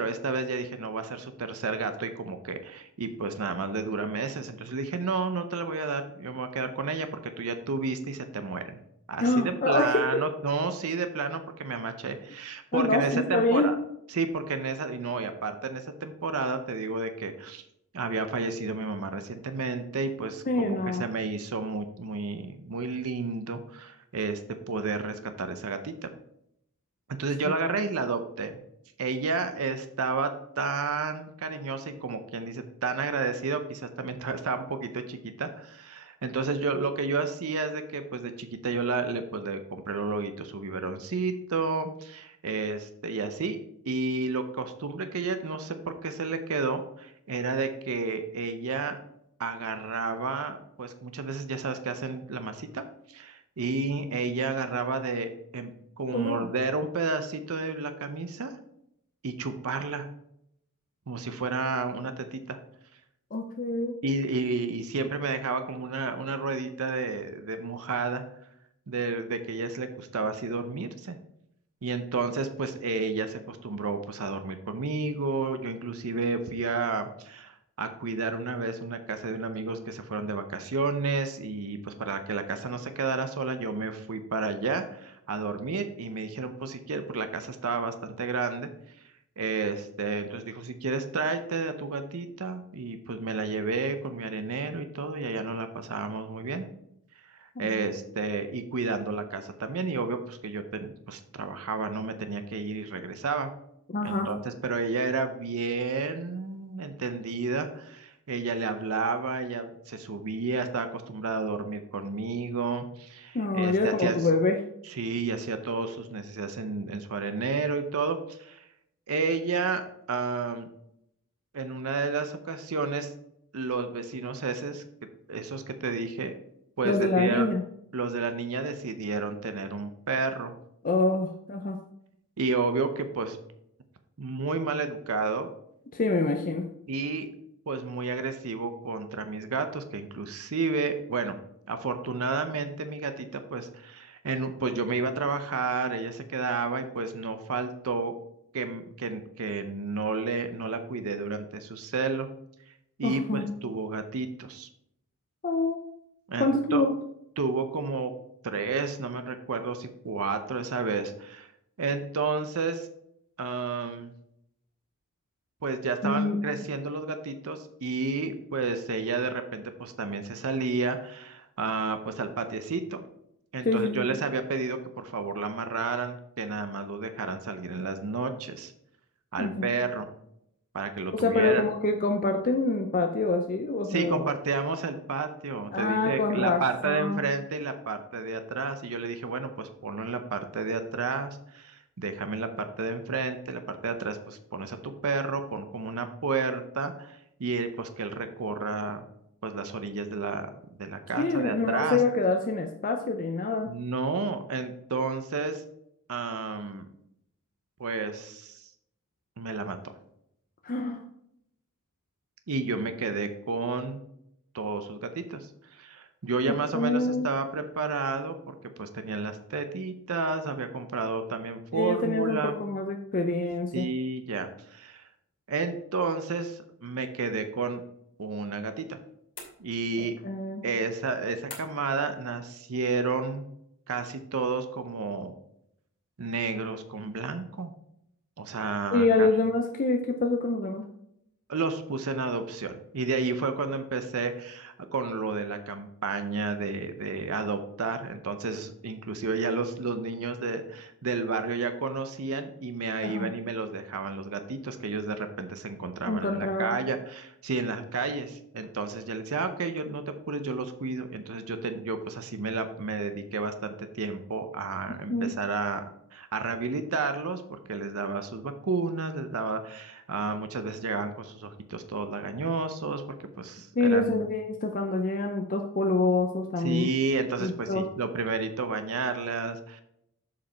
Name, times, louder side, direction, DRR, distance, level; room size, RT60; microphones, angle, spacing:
voice 1, 0.0-8.8 9.1-13.8 14.1-17.6 17.9-24.4 24.7-26.1 27.2-28.6 29.0-30.3 30.6-43.6 43.9-49.0 49.4-52.8 53.1-58.5 59.2-60.1 61.1-62.6 64.0-68.2 68.9-71.2 71.8-88.7 89.4-96.7 97.6-103.5 104.0-114.2 114.9-118.7 119.1-119.8 120.1-120.7 121.5-123.1 123.5-124.8 125.3-126.3 126.8-127.5 127.9-130.6 132.4-133.4 134.2-135.5 136.9-137.3 137.7-141.4 141.7-148.1 148.5-152.3 153.0-154.7 156.3-156.8 157.4-158.1 158.4-161.5 161.8-162.9 163.4-164.1 165.6-173.0 173.5-178.7 179.3-180.1 180.7-181.7 183.9-199.1 199.4-200.5 200.8-202.0 203.7-205.6 206.1-206.9 207.8-208.7 209.4-209.8 212.5-214.0 214.5-222.6 223.7-225.1 225.5-227.8 228.2-229.0 229.6-230.2 230.6-233.4 233.9-235.3 236.2-237.7 238.4-239.3 241.5-265.8 266.1-273.0 273.4-274.2 276.6-279.8, right 4 dB, 75° right, 9 dB, 0.7 m, -31 dB
voice 2, 9.2-10.2 12.7-13.7 20.5-21.0 56.1-56.5 63.3-63.9 97.6-97.9 103.9-104.3 113.3-114.6 126.8-127.6 130.8-131.8 135.9-136.7 153.0-153.4 155.4-155.8 156.4-156.9 166.0-166.4 173.6-174.1 179.4-179.6 181.1-184.2 185.7-187.2 201.2-203.7 210.6-211.0 216.5-217.3 221.7-223.9 230.0-230.6 238.9-240.9 253.0-253.3 256.0-256.8 265.1-265.3 273.8-276.9 277.4-277.8, left 3 dB, 40° left, 4 dB, 0.6 m, -26 dB
sound 1, 229.3-230.1 231.5-232.0, left 3 dB, 25° left, 2.7 m, -45 dB
7.1 x 5.2 x 4.5 m, 0.74 s
head